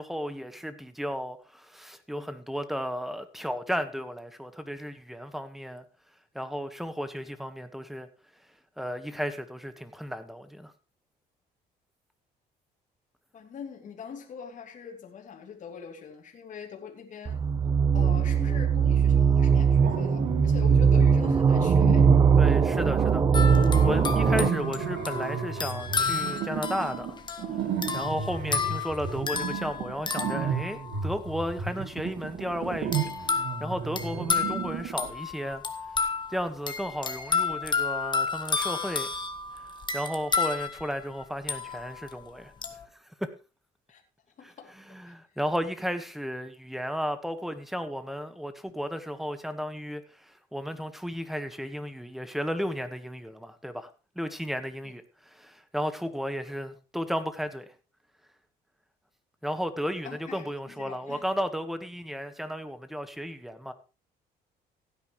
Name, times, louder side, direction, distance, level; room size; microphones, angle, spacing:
voice 1, 0.0-5.8 6.3-8.1 8.8-10.7 22.4-23.3 23.8-27.2 27.9-35.6 36.3-39.1 39.9-42.5 43.2-43.3 44.4-44.5 44.9-53.9 54.1-57.7 59.4-63.7, equal, ahead, 1.4 m, -34 dB
voice 2, 13.3-17.4 17.9-22.2 28.1-28.3 43.9-44.0 44.4-44.7 54.8-54.9 60.0-61.2, left 6 dB, 45° left, 2.9 m, -42 dB
sound 1, 17.2-24.5, right 6 dB, 25° right, 0.8 m, -21 dB
sound 2, 19.5-20.8 21.2-35.1, right 8 dB, 75° right, 2.6 m, -32 dB
sound 3, 23.3-31.2 32.9-42.1 42.6-42.8, left 5 dB, 25° left, 1.7 m, -31 dB
16.0 x 9.8 x 3.1 m
cardioid pair, 110°, 17 cm